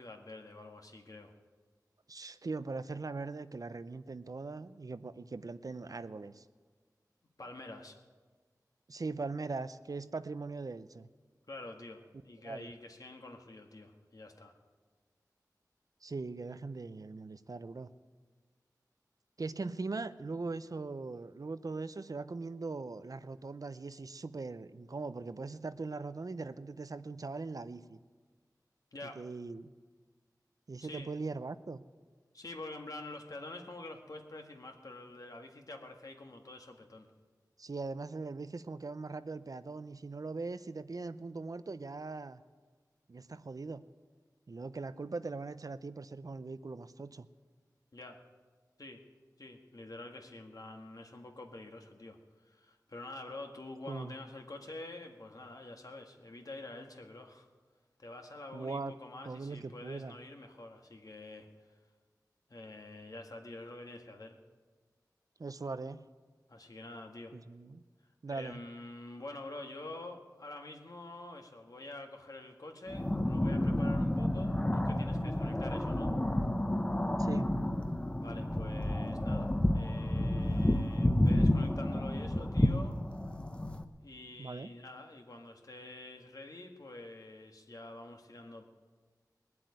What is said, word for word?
Ciudad Verde o algo así, creo. Tío, para hacerla verde, que la revienten toda y que, y que planten árboles. Palmeras. Sí, palmeras, que es patrimonio de Elche. Claro, tío. Y que ahí que sigan con lo suyo, tío. Y ya está. Sí, que dejen de molestar, bro. Que es que encima, luego eso, luego todo eso se va comiendo las rotondas y eso es súper incómodo, porque puedes estar tú en la rotonda y de repente te salta un chaval en la bici. Ya. Y, te, y se sí. te puede liar basto. Sí, porque en plan, los peatones como que los puedes predecir más, pero el de la bici te aparece ahí como todo de sopetón. Sí, además en el bici es como que va más rápido el peatón y si no lo ves, si te pillan el punto muerto, ya, ya está jodido. Y luego que la culpa te la van a echar a ti por ser con el vehículo más tocho. Ya, sí, sí, literal que sí, en plan, es un poco peligroso, tío. Pero nada, bro, tú cuando tengas el coche, pues nada, ya sabes, evita ir a Elche, bro. Te vas a la uni un poco más y si puedes pueda. no ir, mejor. Así que eh, ya está, tío, es lo que tienes que hacer. Eso haré. Así que nada, tío. Dale. Eh, bueno, bro, yo ahora mismo, eso, voy a coger el coche, lo voy a preparar un poco. ¿Tú que tienes que desconectar eso, no? Sí. Vale, pues nada. Eh, ve desconectándolo y eso, tío. Y, vale. y nada, y cuando estés ready, pues ya vamos tirando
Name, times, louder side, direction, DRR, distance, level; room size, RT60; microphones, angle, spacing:
voice 1, 0.0-1.3 7.4-8.0 11.5-14.5 28.9-29.2 30.8-31.1 32.3-37.1 47.9-48.2 48.8-49.0 49.4-52.2 52.4-57.5 58.0-61.5 62.5-64.4 66.5-67.3 68.3-76.1 78.2-83.0 84.0-88.6, left 2 dB, 60° left, 3 dB, 1.8 m, -47 dB
voice 2, 2.1-6.5 8.9-11.1 12.4-12.7 16.0-17.9 19.4-28.0 29.2-29.7 30.7-31.8 37.6-42.4 43.1-43.8 44.5-47.3 53.9-54.1 58.5-59.0 59.2-60.2 65.4-66.1 67.3-67.8 68.2-68.6 77.2-77.5 84.4-84.7, right 3 dB, 60° right, 13 dB, 0.6 m, -40 dB
sound 1, 72.9-83.8, left 1 dB, 15° left, 0.9 m, -30 dB
19.5 x 7.8 x 9.5 m, 1.4 s
wide cardioid pair, 65°, 7 cm